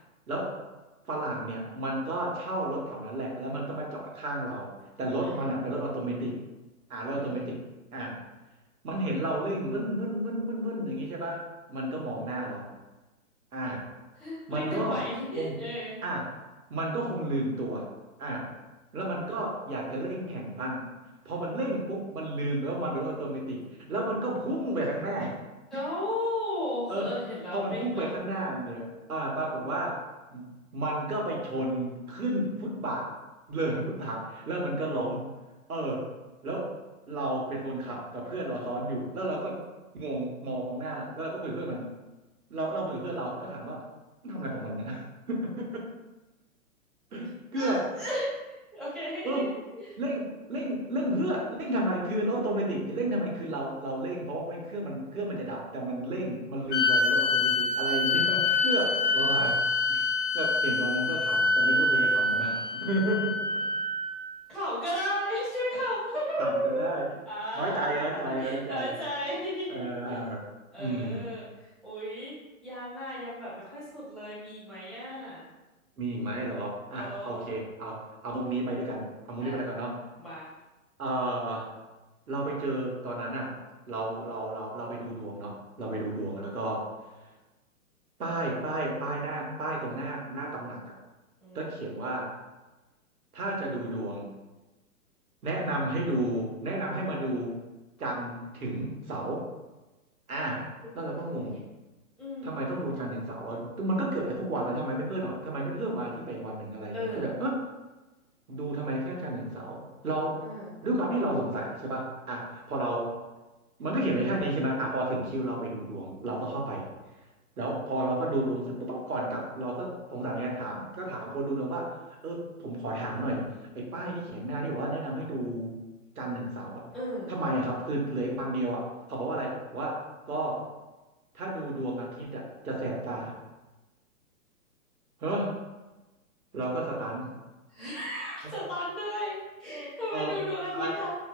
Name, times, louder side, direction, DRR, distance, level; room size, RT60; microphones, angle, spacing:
voice 1, 0.3-0.6 1.0-6.4 6.9-7.6 7.9-8.2 8.8-11.4 11.7-12.7 13.5-13.9 14.5-15.1 15.3-15.6 16.0-16.3 16.7-17.9 18.2-18.5 18.9-20.9 21.2-23.6 23.9-25.3 26.9-27.1 27.5-30.0 30.3-33.1 33.5-35.3 35.7-36.1 36.4-36.8 37.1-39.6 39.9-41.9 42.5-43.8 44.2-45.8 47.1-47.9 49.2-49.5 50.0-59.6 59.9-63.5 66.4-67.1 67.5-69.0 69.7-70.4 70.8-71.3 76.0-80.1 81.0-81.7 82.3-83.6 83.9-86.9 88.2-90.9 91.5-92.4 93.3-94.3 95.4-97.6 98.0-99.5 100.3-100.7 100.9-101.6 102.4-107.6 108.5-110.4 110.8-113.1 113.8-116.9 117.6-123.5 123.7-125.8 126.2-126.9 127.3-130.0 130.3-130.7 131.3-133.3 135.2-135.5 136.5-137.3 138.4-138.7 140.1-140.4 140.7-141.0, right 1 dB, 85° right, -1 dB, 0.9 m, -32 dB
voice 2, 7.1-7.5 14.2-16.0 25.7-28.1 47.5-48.4 48.7-49.9 58.9-59.2 64.5-67.9 68.2-70.2 70.7-72.3 72.6-75.4 76.9-77.6 79.4-79.6 80.2-80.5 91.4-91.6 101.3-101.6 102.2-102.5 106.9-107.3 110.4-110.7 126.9-127.3 137.7-141.1, equal, ahead, -11 dB, 0.8 m, -34 dB
sound 1, 56.7-64.2, left 2 dB, 55° left, 0.6 m, -26 dB
2.8 x 2.5 x 2.2 m, 1.1 s
hypercardioid pair, 120°, 43 cm